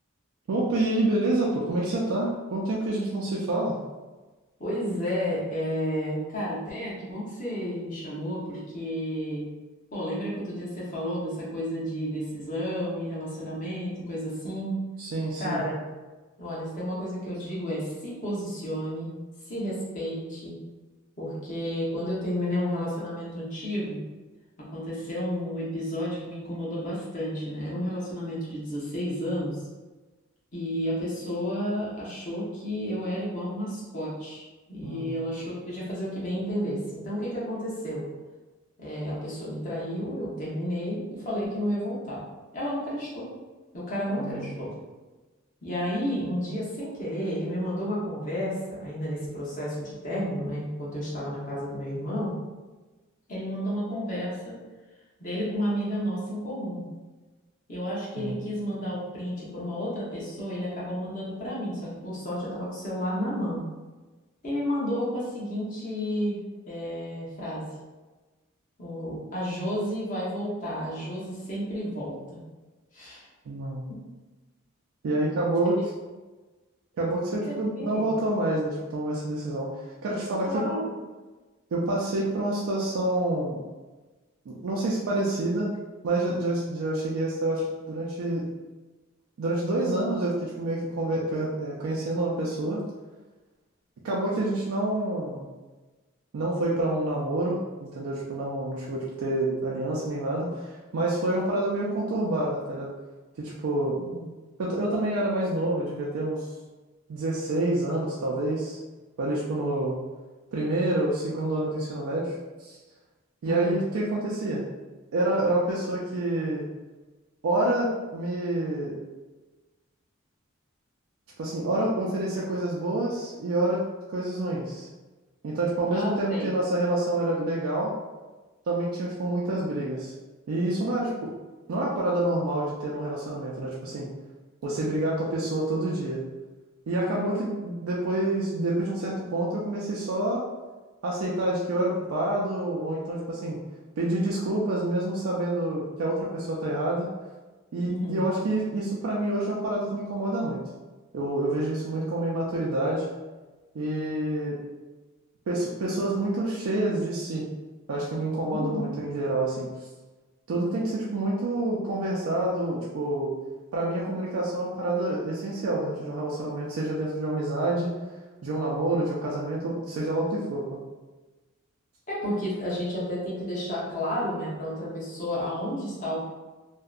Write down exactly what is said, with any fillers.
Opa, e aí, beleza, pô? Como é que você tá? Quanto tempo que a gente não se fala? Pois é, é, cara, até que bom que você me chamou, porque, pô, lembra que outro dia você falou dessa coisa de decisão e relacionamento, coisa assim? Sim, sim. Cara, olha, se tem uma coisa que eu digo é se posicione, se respeite, porque quando eu terminei um relacionamento antigo, aconteceu um episódio que me incomodou bastante, né? Era um relacionamento de dezesseis anos. E a pessoa achou que eu era igual um mascote. E Hum, ela achou que podia fazer o que bem entendesse. Então, o que que aconteceu? É, a pessoa me traiu, eu terminei e falei que não ia voltar. Ela não acreditou. O cara não acreditou. E aí, um dia, sem querer, ele me mandou uma conversa, ainda nesse processo de término, né? Enquanto eu estava na casa do meu irmão, ele me mandou uma conversa dele com uma amiga nossa em comum. Eu acho que ele hum, quis mandar o print para uma outra pessoa, ele acabou mandando para mim, só que por sorte eu estava com o celular na mão. E me mandou com a seguinte eh, frase: o- A Josi vai voltar, a Josi sempre volta. não. E aí Você acabou, me... acabou que você, Você tipo, não entendeu? voltou mais, né? Tipo, tomou essa decisão. Cara, te falar que eu, Claro. eu passei por uma situação, não sei se parecida, mas já, já, já cheguei a estar, tipo, durante, durante dois anos eu fiquei, tipo, meio que conver, eh, conhecendo uma pessoa. Acabou que a gente não, não foi pra um namoro, entendeu? Tipo, não, não chegou, tipo, ter aliança nem nada, mas foi uma parada meio conturbada, tá ligado? Que, tipo, eu, t- eu também era mais novo, eu devia ter uns dezesseis anos, talvez. Foi ali, tipo, no primeiro ou segundo ano do ensino médio. E aí, o Uhum. que acontecia? Era, era uma pessoa que, ora, me... Tipo assim, ora oferecia coisas boas e ora coisas ruins. Então, tipo, ao mesmo Ah, tempo que a sei. nossa relação era legal, também tinha, tipo, muitas brigas. E isso não é, tipo, não é uma parada normal de ter um relacionamento, né? Tipo assim, você brigar com a pessoa todo dia. E acabou que depois, depois de um certo ponto, eu comecei só a aceitar de que eu era o culpado, ou então, tipo assim, pedir desculpas mesmo sabendo que a outra pessoa tá errada. E, e eu Uhum. acho que isso pra mim hoje é uma parada que me incomoda muito. Eu, eu vejo isso muito como imaturidade e pesso- pessoas muito cheias de si. Acho que me incomodam muito Uhum. em geral, assim. Tudo tem que ser, tipo, muito conversado, tipo, pra mim a comunicação é uma parada essencial dentro de um relacionamento, seja dentro de uma amizade, de um namoro, de um casamento, seja lá o que for, pô. É porque a gente até tem que deixar claro, né, para outra pessoa aonde está o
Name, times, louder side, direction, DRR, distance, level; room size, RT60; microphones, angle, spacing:
voice 1, 0.5-3.8 15.0-15.6 34.8-35.2 44.2-44.5 58.2-58.3 73.5-73.8 75.0-75.9 77.0-80.6 81.7-83.6 84.5-85.7 86.0-88.4 89.4-92.8 94.0-95.5 96.3-102.9 103.4-104.0 104.6-106.5 107.1-108.8 109.2-110.0 110.5-112.8 113.4-114.7 115.1-116.6 117.4-119.0 121.4-123.8 124.1-124.9 125.4-127.9 128.7-130.1 130.5-131.3 131.7-134.1 134.6-136.2 136.9-140.4 141.0-143.6 144.0-147.1 147.7-150.6 151.1-153.1 153.7-154.6 155.5-157.4 157.9-159.9 160.5-163.4 163.7-167.9 168.4-170.8, right 1 dB, 85° right, -5 dB, 0.4 m, -28 dB
voice 2, 4.6-9.5 9.9-14.7 15.4-15.8 16.4-19.1 19.5-20.5 21.2-24.0 24.6-29.6 30.5-38.0 38.8-42.2 42.5-43.3 43.7-44.7 45.6-52.3 53.3-54.5 55.2-56.8 57.7-63.6 64.4-66.4 66.7-67.6 68.8-72.4 72.9-73.3 73.9-74.0 77.5-78.1 80.5-80.9 104.0-104.2 113.4-113.8 125.9-126.5 147.8-148.3 158.5-158.9 172.1-176.2, equal, 40° left, -7 dB, 0.8 m, -31 dB
2.6 x 2.1 x 2.4 m, 1.2 s
head